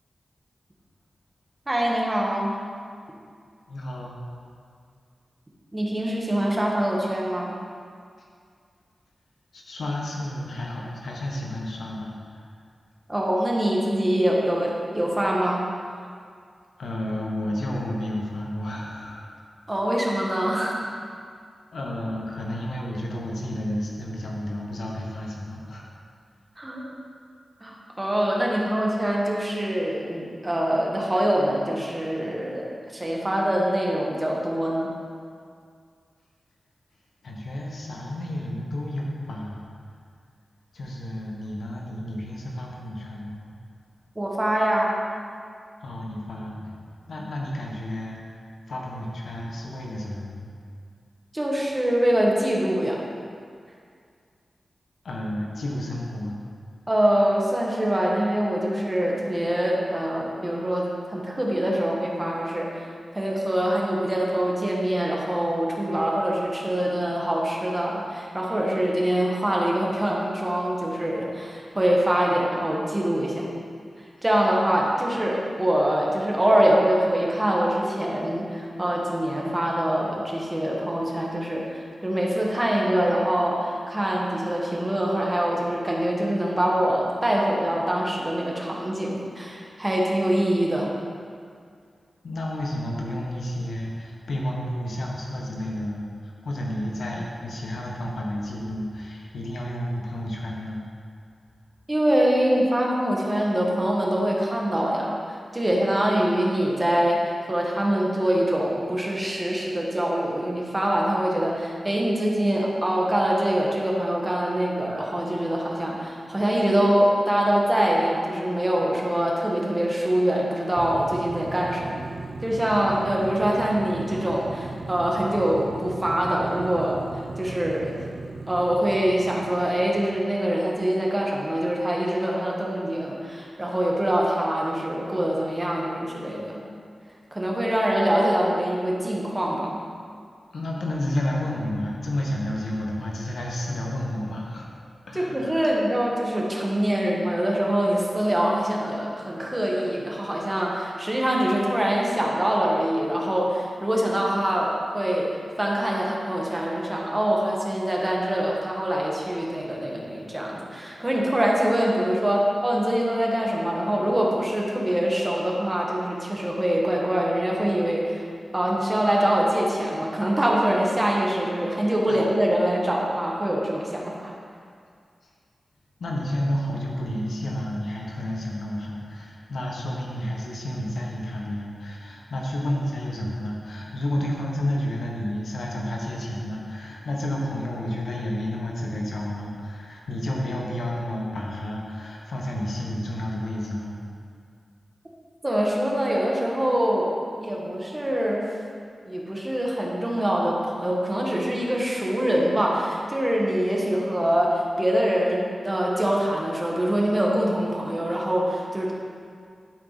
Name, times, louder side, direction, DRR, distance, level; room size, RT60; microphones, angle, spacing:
voice 1, 1.7-2.5 5.7-7.5 13.1-15.6 19.7-20.9 26.6-26.8 27.6-34.9 44.1-44.9 51.3-53.0 56.9-62.9 63.1-73.5 74.2-90.9 101.9-122.0 122.4-128.0 128.5-136.6 137.3-139.8 145.1-174.3 195.4-197.1 197.4-198.5 199.1-208.9, right 1 dB, 20° right, -3 dB, 1.3 m, -24 dB
voice 2, 3.7-4.3 9.5-12.5 16.8-19.3 21.7-25.9 37.2-39.7 40.7-43.4 45.8-46.7 47.1-50.4 55.0-56.4 92.2-100.8 140.5-144.7 145.1-145.7 172.1-172.2 176.0-194.0, left 1 dB, 85° left, -2 dB, 1.2 m, -31 dB
sound 1, 120.8-130.6, right 3 dB, 55° right, 0.4 m, -37 dB
11.5 x 4.7 x 4.1 m, 2.2 s
wide cardioid pair, 100°, 0 cm